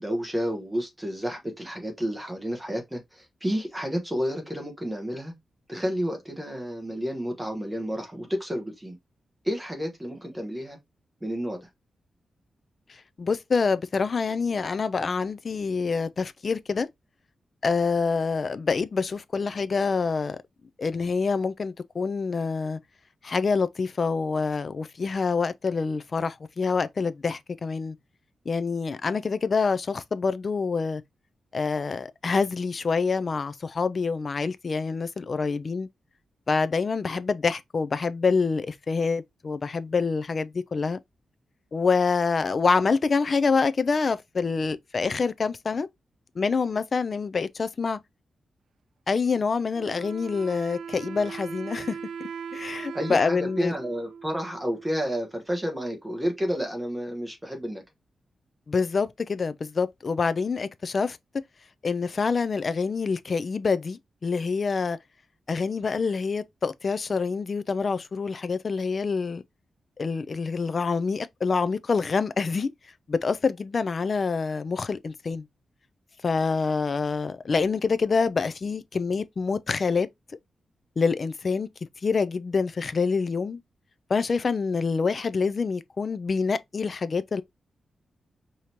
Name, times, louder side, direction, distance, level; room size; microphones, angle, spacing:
voice 1, 0.0-5.3 5.7-9.0 9.4-10.8 11.2-11.7 52.9-57.8, equal, 10° right, 1.0 m, -30 dB
voice 2, 13.2-16.9 17.6-20.4 20.8-22.8 23.2-28.0 28.5-31.0 31.5-35.9 36.5-41.0 41.7-45.9 46.4-48.0 49.1-52.0 52.5-53.7 58.7-61.2 61.8-65.0 65.5-69.4 70.0-72.7 73.1-75.4 76.2-80.1 81.0-81.7 82.0-83.6 84.1-87.4, left 4 dB, 35° left, 0.3 m, -26 dB
Wind instrument woodwind instrument, 49.7-55.2, right 6 dB, 85° right, 0.3 m, -40 dB
5.0 x 2.7 x 2.8 m
wide cardioid pair, 180°, 0 cm